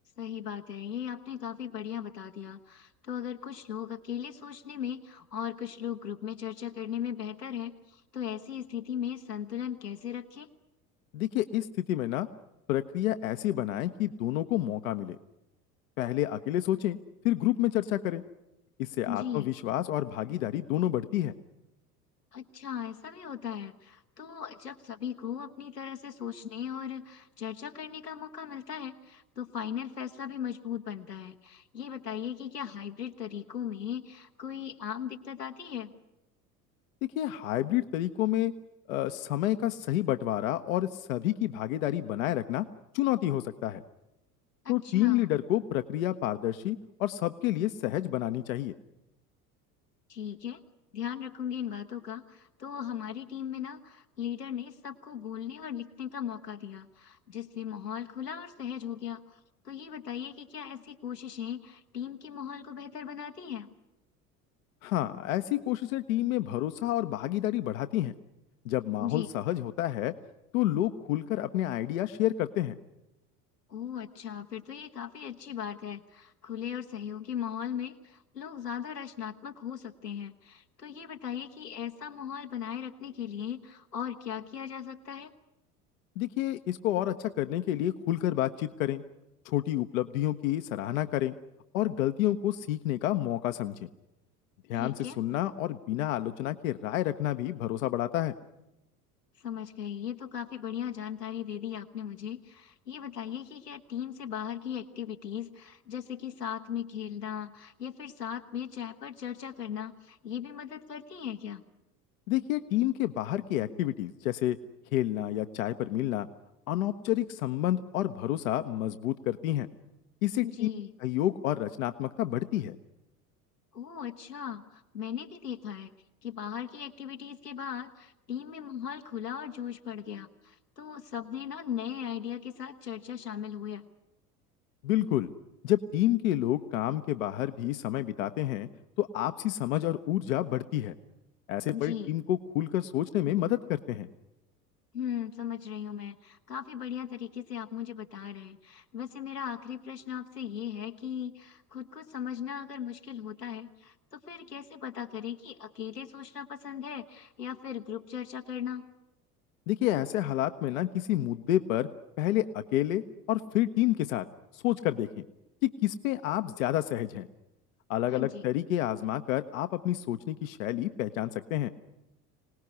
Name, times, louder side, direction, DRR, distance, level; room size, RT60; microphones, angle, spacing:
voice 1, 0.2-10.5 19.1-19.5 22.3-35.9 44.6-45.3 50.1-50.6 50.9-59.4 59.6-63.7 69.0-69.3 73.7-85.3 94.7-95.2 99.4-111.7 120.4-120.9 123.7-125.9 126.2-133.8 141.7-142.1 144.9-158.8 168.1-168.4, left 9 dB, 85° left, 4 dB, 1.4 m, -38 dB
voice 2, 11.1-12.3 12.7-15.2 16.0-17.0 17.2-18.2 18.8-21.3 37.2-38.5 38.9-42.7 42.9-43.8 44.7-48.7 64.8-68.1 68.6-70.1 70.5-72.8 86.2-89.0 89.4-91.4 91.7-93.9 94.7-98.3 112.3-114.6 114.9-116.3 116.7-119.7 120.2-120.7 121.0-122.8 134.8-135.3 135.6-138.7 139.0-140.9 141.5-144.1 159.7-161.9 162.2-163.0 163.3-164.3 164.5-165.2 165.6-167.3 167.9-171.7, left 13 dB, 60° left, 10 dB, 0.9 m, -29 dB
26.0 x 19.0 x 9.7 m, 0.95 s
figure-of-eight pair, 70°, 47 cm